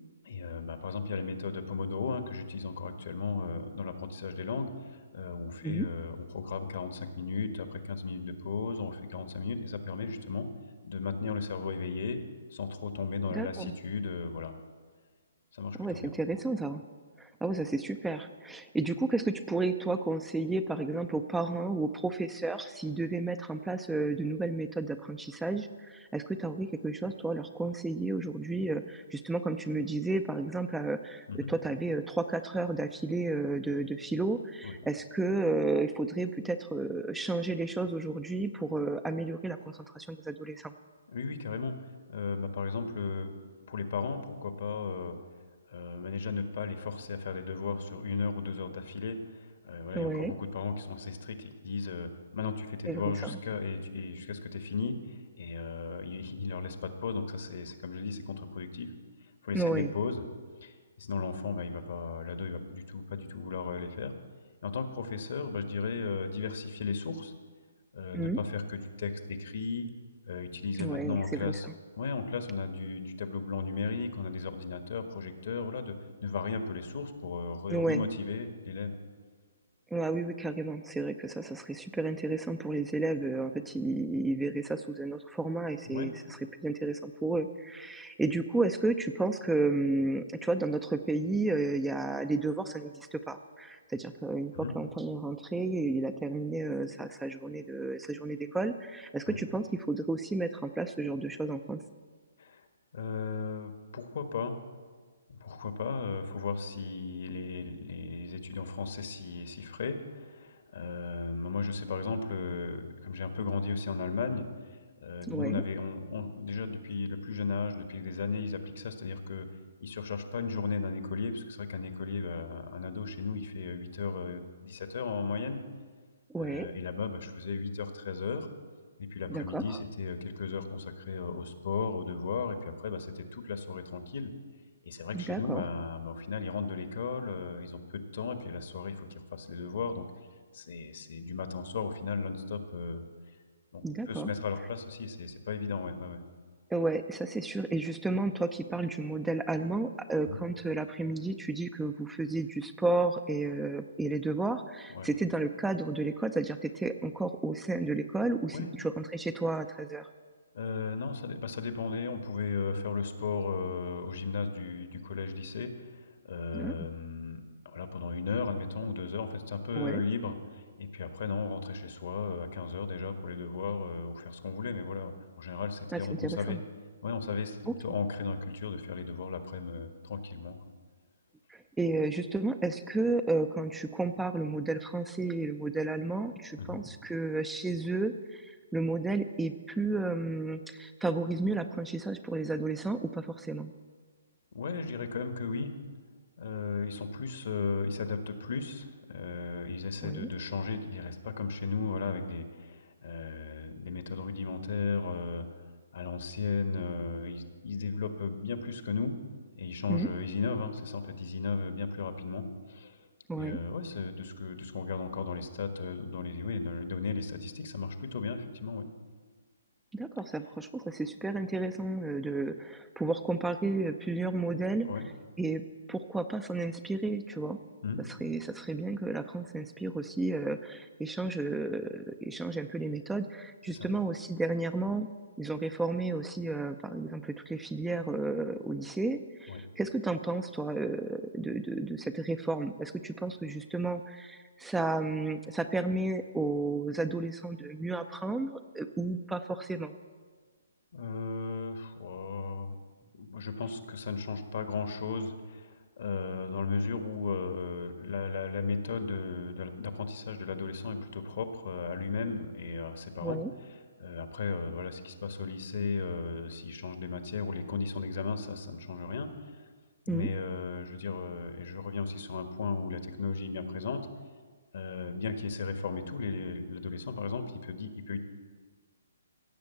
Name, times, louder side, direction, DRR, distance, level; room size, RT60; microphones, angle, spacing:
voice 1, 0.2-10.5 10.8-12.2 12.5-14.5 15.5-16.1 31.3-31.5 34.6-34.7 41.1-41.8 42.1-43.3 43.7-45.2 45.7-58.9 59.4-60.2 60.6-64.1 64.6-67.3 67.9-69.9 70.3-71.7 72.0-76.0 76.2-79.0 85.9-86.1 94.5-94.7 99.3-99.4 102.4-102.7 102.9-104.6 105.4-119.5 119.8-125.6 126.4-128.5 129.0-134.3 134.8-140.1 140.5-143.0 143.7-146.2 150.3-150.4 154.9-155.1 158.5-158.7 160.5-176.6 177.0-180.6 186.6-186.8 194.5-195.7 196.4-205.7 205.9-209.1 209.5-213.0 213.4-218.9 224.8-225.1 227.8-228.0 233.7-233.9 239.5-239.6 250.9-252.8 253.1-263.4 264.0-269.6 270.1-274.1 274.7-278.2, left 4 dB, 60° left, 7 dB, 1.5 m, -35 dB
voice 2, 13.3-13.7 15.8-16.8 17.2-40.7 49.9-50.3 52.9-53.4 59.5-59.9 68.1-68.4 70.8-71.7 77.7-78.0 79.9-101.8 115.2-115.6 126.3-126.7 129.3-129.8 135.1-135.6 143.8-144.3 146.7-160.1 166.5-166.9 169.7-170.0 175.9-176.6 177.7-177.8 181.5-193.7 200.0-200.3 209.9-210.1 213.3-213.6 219.9-224.9 225.4-225.6 225.9-227.6 228.1-235.1 235.4-249.9 263.2-263.5 270.1-270.3, right 2 dB, 5° right, 7 dB, 0.5 m, -32 dB
16.0 x 6.9 x 8.3 m, 1.5 s
hypercardioid pair, 140°, 0 cm